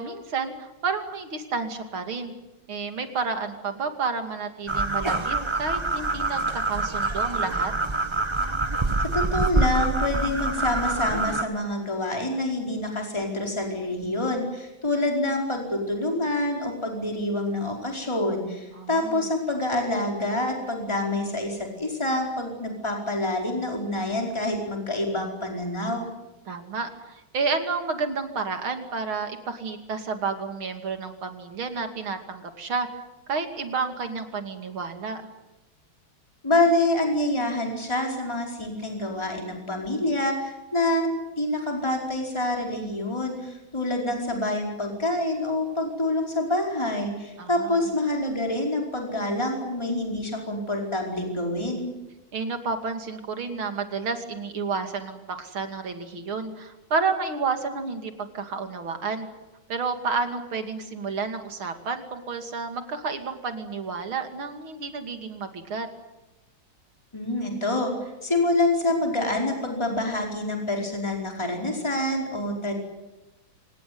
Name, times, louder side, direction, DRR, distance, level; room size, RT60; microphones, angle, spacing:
voice 1, 0.0-2.3 2.7-7.7 18.7-19.2 26.5-32.9 33.3-35.2 47.4-47.9 52.3-59.3 59.7-65.9, right 4 dB, 85° right, 7 dB, 3.4 m, -30 dB
sound 1, 4.7-11.4, right 2 dB, 20° right, 0.8 m, -26 dB
voice 2, 9.0-26.1 36.4-51.9 67.1-72.7, left 1 dB, 15° left, 1 dB, 4.8 m, -27 dB
26.0 x 18.5 x 9.5 m, 1.0 s
omnidirectional pair, 2.2 m